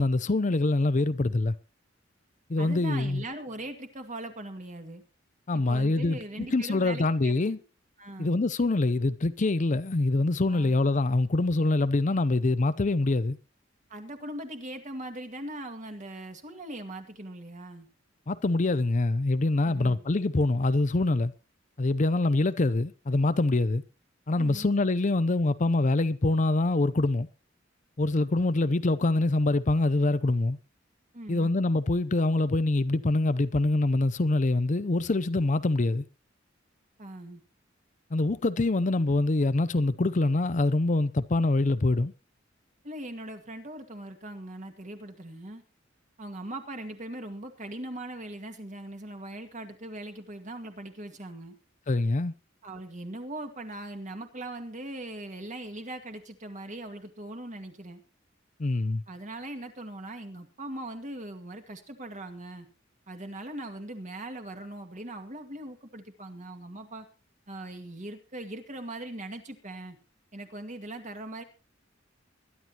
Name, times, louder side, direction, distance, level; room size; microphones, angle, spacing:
voice 1, 0.0-1.5 2.5-3.2 5.5-7.6 8.2-13.4 18.3-21.3 21.8-23.8 24.3-27.3 28.0-30.6 31.3-36.0 38.1-42.1 51.9-52.3 58.6-59.0, left 2 dB, 40° left, 0.6 m, -25 dB
voice 2, 2.6-5.0 5.5-7.3 8.0-8.3 10.5-10.8 13.9-17.9 19.6-20.0 24.4-24.7 31.1-31.6 37.0-37.4 42.8-45.6 46.2-51.6 52.6-58.0 59.1-62.7 63.1-67.1 67.5-70.0 70.3-71.4, right 1 dB, 40° right, 2.1 m, -40 dB
22.0 x 11.5 x 2.9 m
head